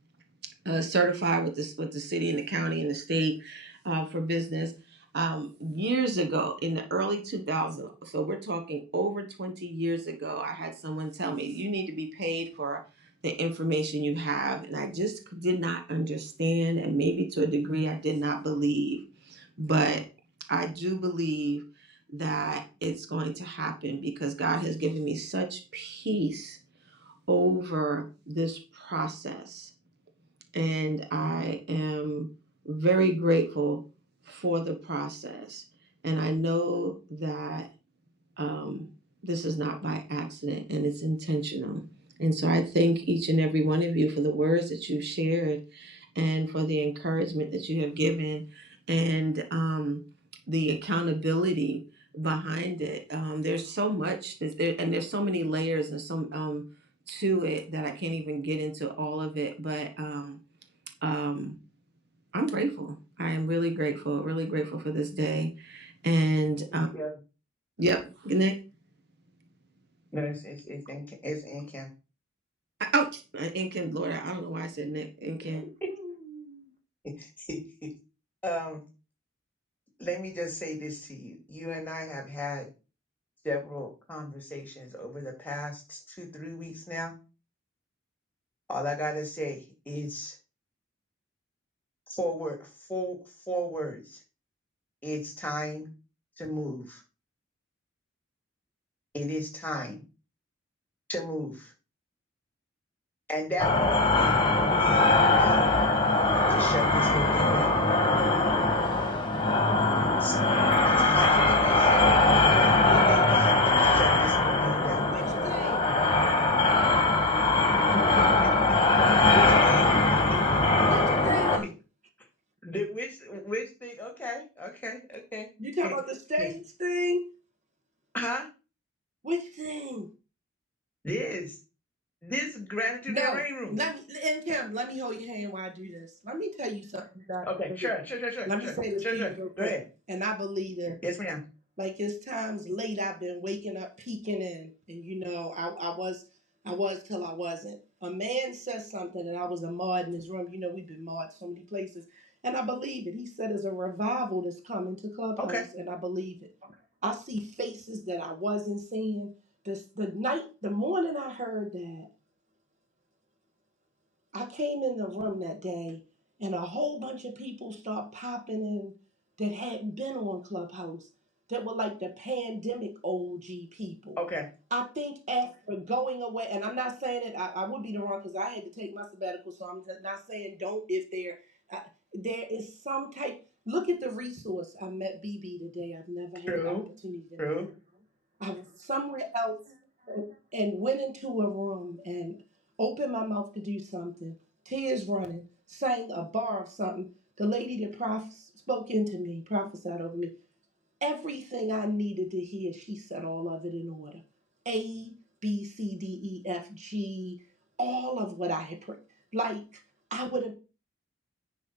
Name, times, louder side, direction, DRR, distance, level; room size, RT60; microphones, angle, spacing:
voice 1, 0.6-4.7 5.1-12.8 13.2-19.0 19.2-20.0 20.5-21.6 22.1-26.6 27.0-29.7 30.5-32.3 32.6-33.8 34.3-35.6 36.0-37.7 38.4-38.9 39.2-41.9 42.2-50.0 50.5-51.8 52.1-56.6 57.1-60.4 61.0-61.6 62.3-66.9 67.8-68.5 72.8-75.6, right 1 dB, 60° right, 6 dB, 1.3 m, -29 dB
voice 2, 66.7-67.2 70.1-71.9 77.2-77.6 78.4-78.8 80.0-82.7 83.4-87.1 88.7-90.3 92.1-93.2 93.5-94.2 95.0-95.9 96.4-97.0 99.1-100.0 101.1-101.7 103.3-105.8 106.5-107.7 110.2-110.3 110.8-112.2 112.6-115.1 118.1-118.2 119.3-119.9 120.5-120.9 122.6-125.5 125.8-125.9 126.4-126.5 128.1-128.5 131.0-131.6 132.2-133.8 137.4-138.7 139.0-139.3 139.6-139.8 141.0-141.4 155.4-155.6 174.2-174.5 186.5-186.9 187.4-187.7, left 1 dB, 10° left, 2 dB, 2.4 m, -34 dB
voice 3, 75.5-76.6 115.0-115.8 120.8-121.8 125.6-127.3 129.2-130.1 133.1-133.4 133.7-137.5 137.8-137.9 138.5-139.7 140.1-141.0 141.8-146.2 146.6-156.7 157.0-159.3 159.6-162.1 164.3-166.0 166.4-168.9 169.4-171.0 171.5-174.2 174.7-181.4 181.7-183.4 183.7-187.4 188.4-189.5 190.1-190.2 190.5-192.4 192.8-194.3 194.6-195.4 195.7-197.1 197.4-200.3 201.0-204.2 204.6-205.1 205.4-207.4 207.8-209.0 209.3-209.6 210.1-210.5, equal, 40° right, 5 dB, 1.6 m, -33 dB
sound 1, 103.6-121.6, left 2 dB, 25° left, 1.6 m, -22 dB
10.5 x 4.3 x 5.7 m, 0.31 s
head